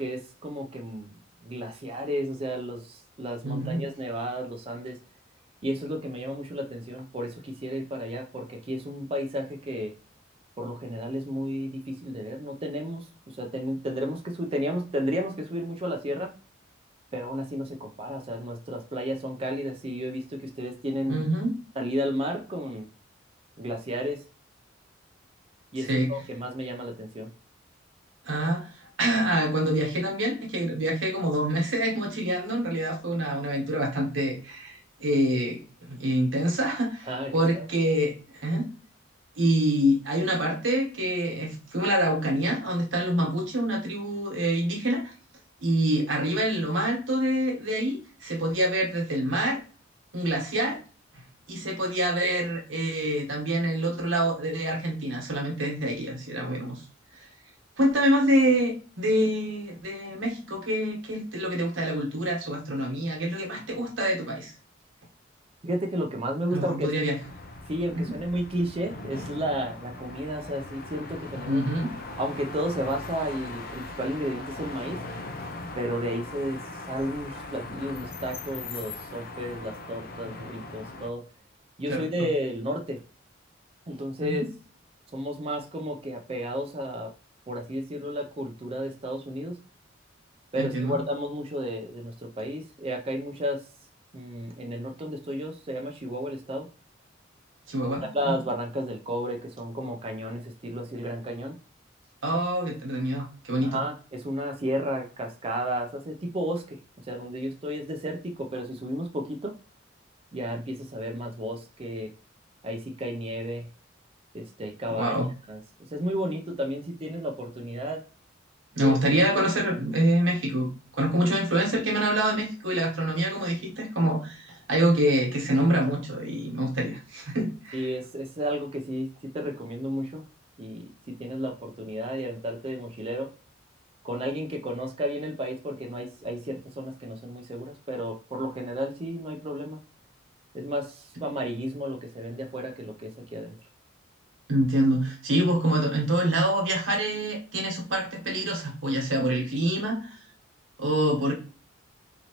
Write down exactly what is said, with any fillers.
que es como que glaciares, o sea, los, las Ujú. montañas nevadas, los Andes, y eso es lo que me llama mucho la atención, por eso quisiera ir para allá, porque aquí es un paisaje que por lo general es muy difícil de ver, no tenemos, o sea, ten- tendremos que subir, teníamos, tendríamos que subir mucho a la sierra, pero aún así no se compara, o sea, nuestras playas son cálidas y yo he visto que ustedes tienen Ujú. salida al mar con glaciares y eso es Sí. lo que más me llama la atención. Ah, ah, cuando viajé también, es que viajé como dos meses mochileando, en realidad fue una, una aventura bastante eh, intensa, Ah, ¿qué será? porque ¿eh? Y hay una parte que es- fuimos a la Araucanía, donde están los mapuches, una tribu eh, indígena, y arriba en lo más alto de, de ahí se podía ver desde el mar un glaciar y se podía ver eh, también el otro lado de, de Argentina, solamente desde ahí, así era muy hermoso. Cuéntame más de, de, de México, ¿qué, qué es lo que te gusta de la cultura, su gastronomía? ¿Qué es lo que más te gusta de tu país? Fíjate que lo que más me A lo gusta, mejor aunque podría viajar. sí, aunque suene muy cliché, es la, la comida, o sea, sí siento que tenemos, Ujú. aunque todo se basa y el principal ingrediente es el maíz, pero de ahí se salen muchos platillos, los tacos, los sopes, las tortas, burritos, todo. Yo soy Cierto. del norte, Ujú. entonces somos más como que apegados a, por así decirlo, la cultura de Estados Unidos, pero sí Entiendo. guardamos mucho de, de nuestro país. Eh, acá hay muchas, mm, en el norte donde estoy yo, se llama Chihuahua el estado, están Chihuahua. las Ujú. barrancas del cobre, que son como cañones, estilo así el Gran Cañón. Oh, qué entretenido, qué bonito. Ajá, es una sierra, cascadas, hace tipo bosque. O sea, donde yo estoy es desértico, pero si subimos poquito, ya empiezas a ver más bosque, ahí sí cae nieve, este, hay Wow. cabañas. O sea, es muy bonito también si tienes la oportunidad. Me Yo, gustaría conocer eh, México. Conozco muchos influencers que me han hablado de México y la gastronomía, como dijiste, es como algo que, que se nombra mucho y me gustaría. sí, es, es algo que sí, sí te recomiendo mucho. Y si tienes la oportunidad de aventarte de mochilero con alguien que conozca bien el país, porque no hay, hay ciertas zonas que no son muy seguras, pero por lo general sí, no hay problema. Es más amarillismo lo que se vende afuera que lo que es aquí adentro. Entiendo. Sí, pues como to- en todos lados viajar eh, tiene sus partes peligrosas, pues ya sea por el clima o por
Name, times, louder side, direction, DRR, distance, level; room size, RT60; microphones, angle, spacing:
voice 1, 0.0-5.0 5.6-9.9 10.6-16.3 17.1-21.2 21.8-22.9 23.6-24.2 25.7-27.3 37.1-37.7 65.6-66.9 67.7-71.6 72.2-75.0 75.8-81.2 81.8-83.0 83.9-84.4 85.1-87.1 87.5-89.6 90.5-93.6 94.1-96.7 98.1-101.6 103.6-106.7 107.1-109.5 110.3-112.1 112.6-113.7 114.3-115.1 115.5-115.6 115.9-118.0 118.7-119.0 127.7-130.2 130.6-130.9 131.2-133.3 134.0-139.8 140.5-143.5, equal, 30° right, 2 dB, 0.5 m, -32 dB
voice 2, 3.4-3.8 21.1-21.5 25.8-26.1 28.2-28.7 29.0-38.1 38.4-38.7 39.4-45.1 45.6-49.6 50.1-50.8 51.5-56.8 57.8-64.5 66.5-67.2 67.9-68.1 71.4-71.9 81.9-82.3 84.2-84.5 90.6-91.0 97.7-98.3 102.2-103.8 115.0-115.3 118.8-127.9 144.5-150.2 150.8-151.3, right 1 dB, 90° right, 1 dB, 1.3 m, -26 dB
sound 1, 67.2-81.1, left 2 dB, 50° left, 0.5 m, -40 dB
3.9 x 2.9 x 3.0 m, 0.37 s
head